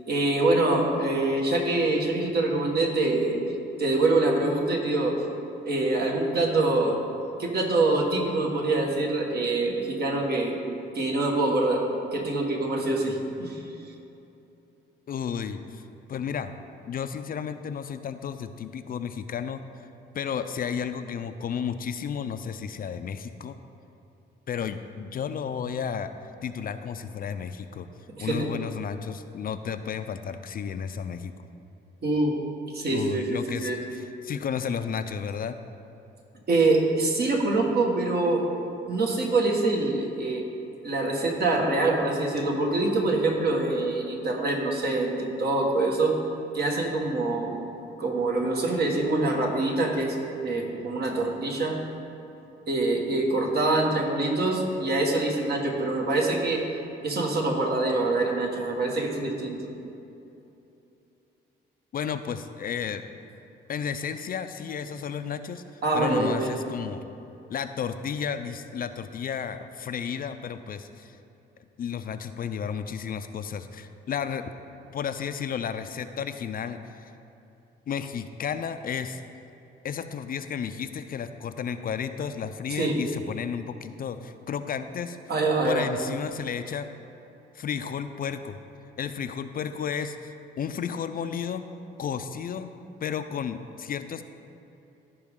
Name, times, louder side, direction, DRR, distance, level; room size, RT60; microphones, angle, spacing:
voice 1, 0.0-3.4 3.8-5.2 5.6-7.0 7.4-10.6 10.9-13.6 28.2-28.5 32.0-32.4 32.7-33.8 36.5-38.4 38.9-40.4 40.8-46.2 46.5-47.5 48.0-51.8 52.7-56.6 57.0-59.7 65.8-66.5 82.7-83.0 85.3-85.9, right 2 dB, 55° right, 0 dB, 1.6 m, -25 dB
voice 2, 15.1-15.8 16.1-16.5 16.9-19.6 20.1-23.6 24.5-26.1 26.4-27.9 28.2-31.3 32.9-35.6 61.9-63.0 63.7-65.6 65.9-67.0 67.5-71.2 71.8-74.5 74.9-77.1 77.9-79.2 79.8-85.2 85.6-86.9 87.5-88.6 89.0-91.6 92.0-92.7 93.0-94.2, left 7 dB, 45° left, 10 dB, 0.4 m, -32 dB
15.0 x 5.1 x 3.7 m, 2.9 s
cardioid pair, 90°, 20 cm